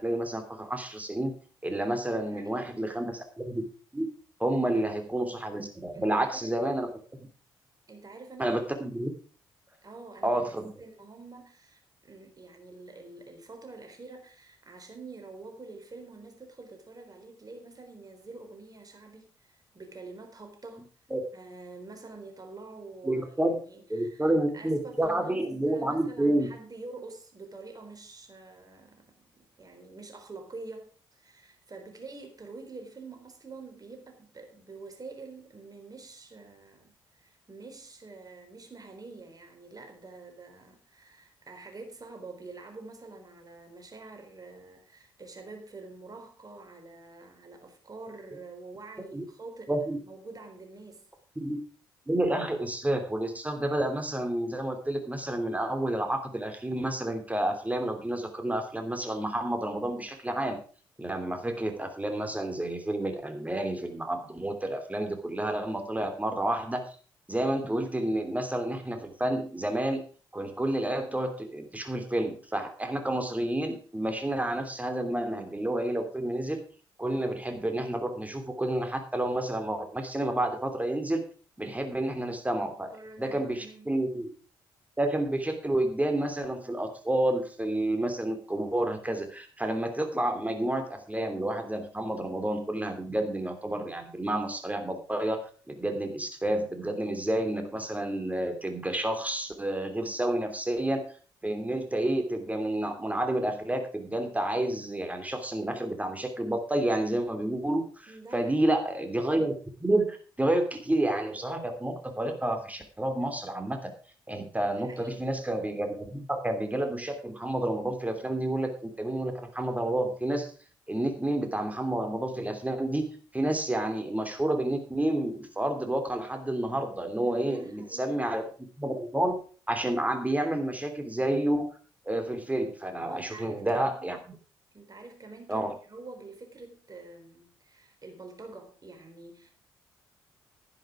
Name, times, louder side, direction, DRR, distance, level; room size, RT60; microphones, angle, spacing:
voice 1, 0.0-1.3 1.6-3.6 3.9-4.1 4.4-7.3 8.4-9.1 10.2-10.7 21.1-21.2 23.0-23.6 23.9-26.5 49.1-49.2 49.7-50.0 51.4-51.6 52.1-60.6 61.0-66.8 67.3-70.0 70.3-76.6 77.0-81.2 81.6-82.9 83.2-84.3 85.0-101.1 101.4-109.5 109.8-113.9 114.3-120.5 120.9-123.1 123.3-128.4 128.8-129.4 129.7-131.7 132.0-134.3 135.5-135.7, right 1 dB, 15° right, 6 dB, 3.1 m, -30 dB
voice 2, 1.9-3.1 4.7-4.9 5.9-6.5 7.9-8.6 9.8-20.9 21.3-23.3 23.7-24.3 24.5-49.7 50.0-51.0 82.5-84.0 108.1-108.7 114.7-115.3 127.2-128.5 133.1-134.2 134.7-139.5, right 3 dB, 35° right, 5 dB, 3.9 m, -47 dB
11.0 x 10.5 x 4.9 m, 0.40 s
figure-of-eight pair, 40°, 11 cm